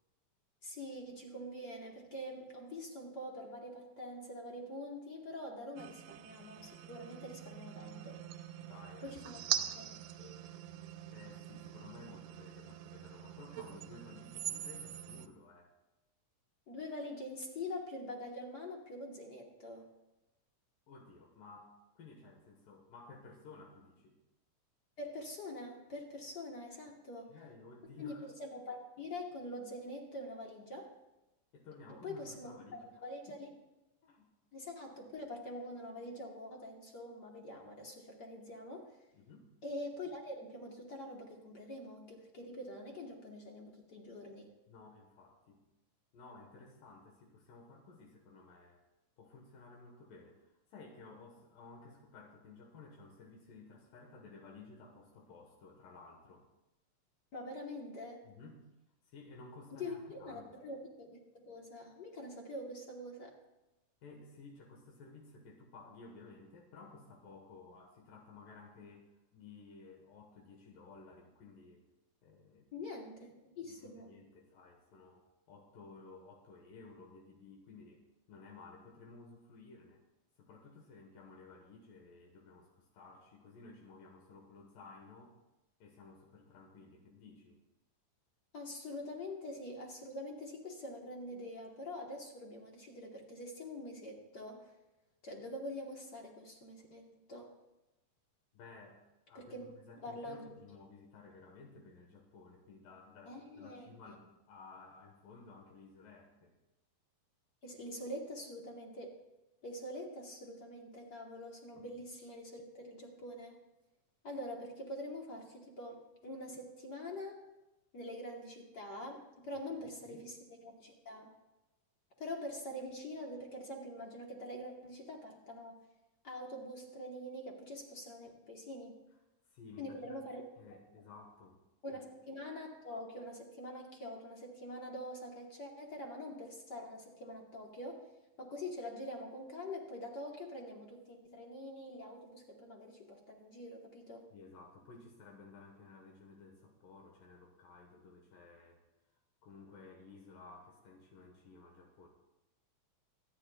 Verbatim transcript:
Sì, che ci conviene, perché ho visto un po' per varie partenze da vari punti, però da Roma risparmiamo, sicuramente risparmiamo tanto. No, Poi ci sono comunque... eh, sì, secondo me è molto meglio partire da Roma. Poi con due valigie estive è assurdo, eh. Due valigie in stiva più il bagaglio a mano più lo zainetto. Oddio, ma quindi c'è nel senso, ma per persona tu dici? Per persona, per persona, esatto. Ok, oddio. Quindi possiamo partire con lo zainetto e una valigia E e torniamo poi con una sola possiamo fare valigia. una valigia lì. Esatto, oppure partiamo con una valigia vuota, insomma, vediamo, adesso ci organizziamo. Mhm. E poi là ne riempiamo di tutta la roba che compreremo, anche perché, ripeto, non è che in Giappone ci andiamo tutti i giorni. No, infatti. No, è interessante, sì, possiamo far così, secondo me può funzionare molto bene. Sai che ho, ho- ho anche scoperto che in Giappone c'è un servizio di trasferta delle valigie da posto a posto, tra l'altro. Ma veramente? Mhm. Sì, e non costa Oddio, neanche io non la tanto. sapevo mica questa cosa, mica la sapevo questa cosa. E sì, c'è questo servizio che tu paghi ovviamente, però costa poco, ah, si tratta magari anche di otto dieci dollari, quindi eh, Niente, niente, pochissimo. niente, sai, sono otto, otto euro, vedi lì, quindi non è male, potremmo usufruirne, soprattutto se riempiamo le valigie e dobbiamo spostarci, così noi ci muoviamo solo con lo zaino e siamo super tranquilli, che dici? Assolutamente sì, assolutamente sì, questa è una grande idea, però adesso dobbiamo decidere perché se stiamo un mesetto, cioè dove vogliamo stare questo mesetto? Beh, abbiamo Perché esatto, parlando potremmo di... visitare veramente bene il Giappone, quindi da- da- dalla cima Eh, al- a, a in fondo anche le isolette. es- le isolette assolutamente, le isolette assolutamente, cavolo, sono bellissime le isolette del Giappone. Allora, perché potremmo farci tipo una settimana nelle grandi città, però non per stare Ok? fissi nelle grandi città, però per stare vicino, perché ad esempio immagino che dalle grandi città partano autobus, trenini che poi ci spostano nei paesini. Sì, mi Quindi potremmo piacerebbe, fare eh, esatto. una settimana a Tokyo, una settimana a Kyoto, una settimana ad Osaka, eccetera, ma non per stare una settimana a Tokyo, ma così ce la giriamo con calma e poi da Tokyo prendiamo tutti i trenini, gli autobus che poi magari ci portano in giro, Sì, capito? esatto. Poi ci sarebbe andare anche nella regione del Sapporo, cioè nell'Hokkaido, dove c'è comunque l'isola che sta in cima in cima al Giappone.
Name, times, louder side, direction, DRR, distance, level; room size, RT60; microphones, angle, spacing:
voice 1, 0.6-8.2 9.0-10.3 16.7-19.9 25.0-27.3 28.0-30.9 31.9-33.5 34.5-39.0 39.6-44.5 57.3-58.2 59.7-63.4 72.7-74.1 88.5-94.7 95.2-97.5 99.3-99.6 100.0-100.5 103.3-103.9 107.6-109.2 109.6-113.6 114.2-117.4 117.9-120.4 120.6-121.3 122.2-125.8 126.2-129.0 129.8-130.5 131.8-138.0 138.4-144.2, left 1 dB, 55° left, 0 dB, 1.1 m, -45 dB
sound 1, 5.8-15.3, right 11 dB, 90° right, 2.3 m, -43 dB
voice 2, 8.6-9.9 11.1-15.7 20.9-24.2 27.3-28.2 31.5-32.9 33.3-33.4 34.0-34.3 39.1-39.5 44.7-45.6 46.1-48.8 49.2-56.5 58.2-58.7 59.0-60.6 64.0-71.9 72.2-72.7 73.6-80.0 80.4-85.4 85.8-87.6 98.5-99.0 99.3-106.5 120.1-120.2 129.5-130.3 130.6-131.6 131.9-132.0 144.3-148.8 149.4-152.1, left 3 dB, 80° left, 1 dB, 3.1 m, -55 dB
26.0 x 10.5 x 2.4 m, 0.99 s
omnidirectional pair, 3.9 m